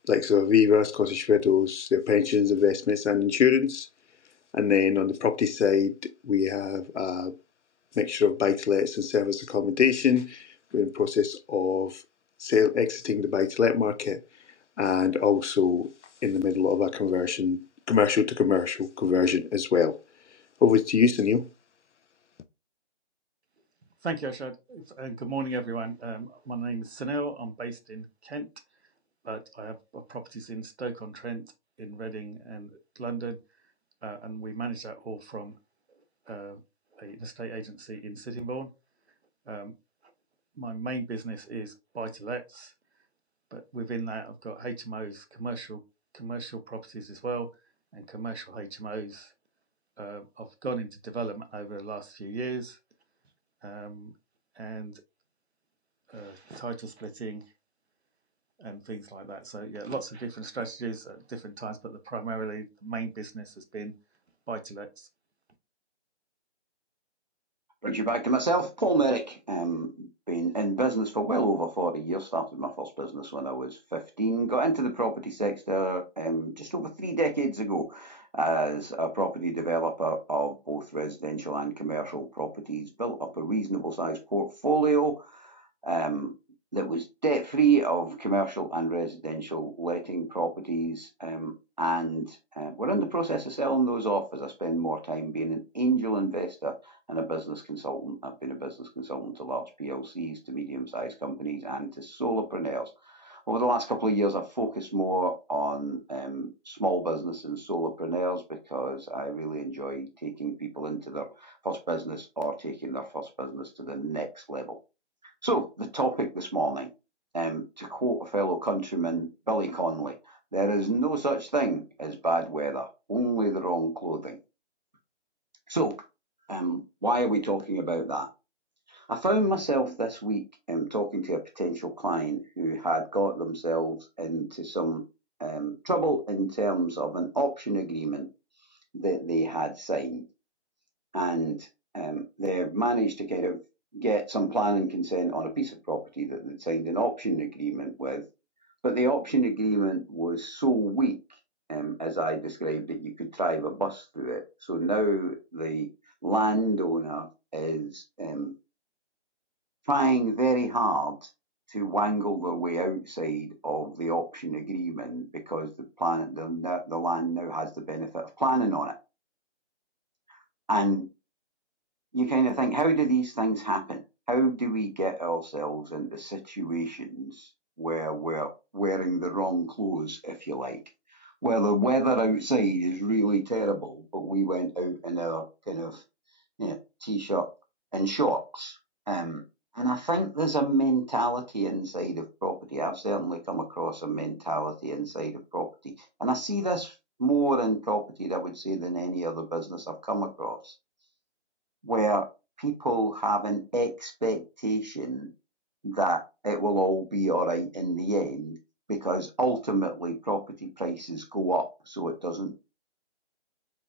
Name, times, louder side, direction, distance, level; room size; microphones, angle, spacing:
voice 1, 0.1-3.9 4.5-7.4 8.0-10.5 10.7-12.0 12.4-14.2 14.8-15.9 16.2-20.0 20.6-21.5, left 7 dB, 75° left, 0.6 m, -24 dB
voice 2, 24.0-28.5 29.2-31.4 31.8-33.4 34.0-35.6 36.3-36.6 36.9-38.7 39.5-39.7 40.6-42.7 43.5-45.8 46.1-47.5 47.9-49.3 50.0-52.8 53.6-54.1 54.6-55.0 56.1-57.4 58.6-63.9 64.5-65.1, right 3 dB, 65° right, 0.9 m, -36 dB
voice 3, 67.8-85.6 85.8-86.3 86.7-96.7 97.1-102.9 103.2-108.4 108.7-114.8 115.4-116.9 117.3-120.1 120.5-124.4 125.7-125.9 126.5-128.3 128.9-130.4 130.7-135.0 135.4-138.3 138.9-140.2 141.1-141.6 141.9-143.6 143.9-148.2 148.8-151.2 151.7-154.4 154.7-155.9 156.2-157.3 157.5-158.5 159.9-161.3 161.7-165.7 166.0-168.9 170.7-171.0 172.1-174.0 174.3-177.5 177.8-180.8 181.2-186.0 186.6-187.5 187.9-188.8 189.1-189.4 189.7-195.7 196.2-196.9 197.2-200.7 201.8-202.3 202.6-205.3 205.8-208.5 208.9-212.5, right 2 dB, 40° right, 0.7 m, -28 dB
4.5 x 3.7 x 2.4 m
hypercardioid pair, 180°, 35 cm